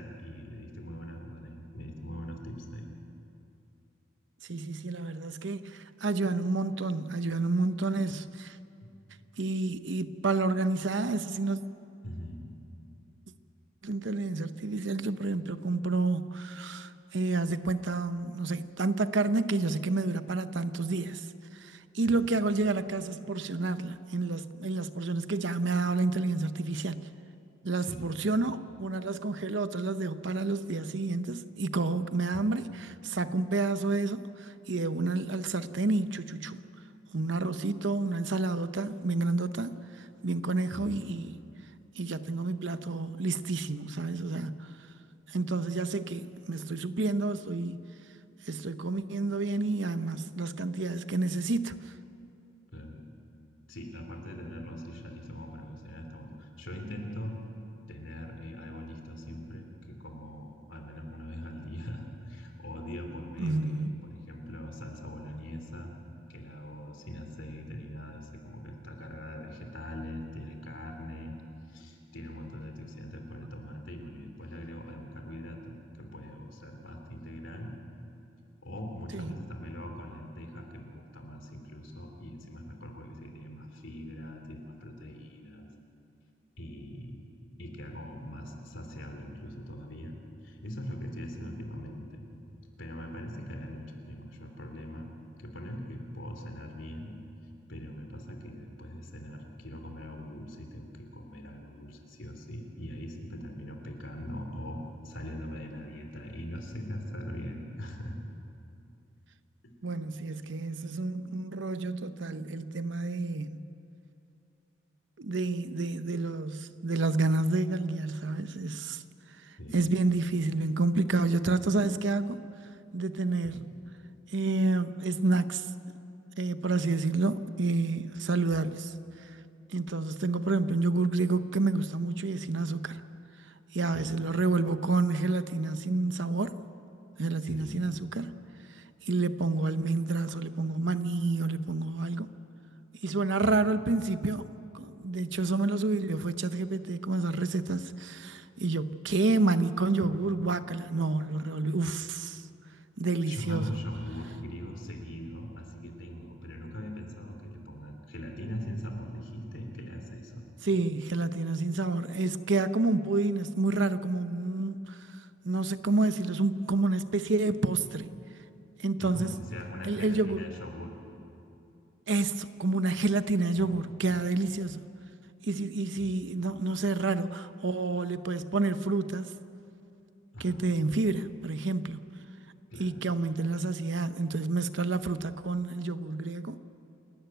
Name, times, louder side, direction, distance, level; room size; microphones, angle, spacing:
voice 1, 0.0-2.9 8.8-8.9 12.0-12.5 22.0-22.3 27.7-28.1 40.7-41.0 52.7-53.0 53.7-57.4 57.9-65.9 66.3-71.4 71.7-77.8 78.6-85.7 86.6-87.2 87.6-90.2 90.4-92.3 92.8-95.1 95.4-97.2 97.7-108.2 119.6-120.0 123.4-123.7 133.8-134.2 137.4-137.8 143.4-143.6 150.0-150.1 153.3-160.4 169.0-171.0 173.6-174.3 174.6-174.7 176.0-176.3 180.3-180.7 182.7-183.0, equal, 80° left, 3.2 m, -41 dB
voice 2, 4.5-8.6 9.4-11.6 13.8-21.3 21.6-27.1 27.6-36.6 37.1-39.8 40.2-41.3 42.0-44.5 45.3-47.8 48.5-51.8 63.4-63.9 79.1-79.3 109.8-113.6 115.2-119.0 119.7-122.4 122.9-123.7 124.3-125.7 126.4-128.9 129.7-133.0 133.7-136.5 137.2-138.3 139.0-142.3 143.0-144.4 144.7-152.4 153.0-153.8 160.6-165.0 165.4-168.1 168.8-169.3 169.8-170.4 172.1-174.8 175.4-179.3 180.4-182.0 182.8-186.6, right 3 dB, 70° right, 0.8 m, -29 dB
29.0 x 14.0 x 9.2 m
head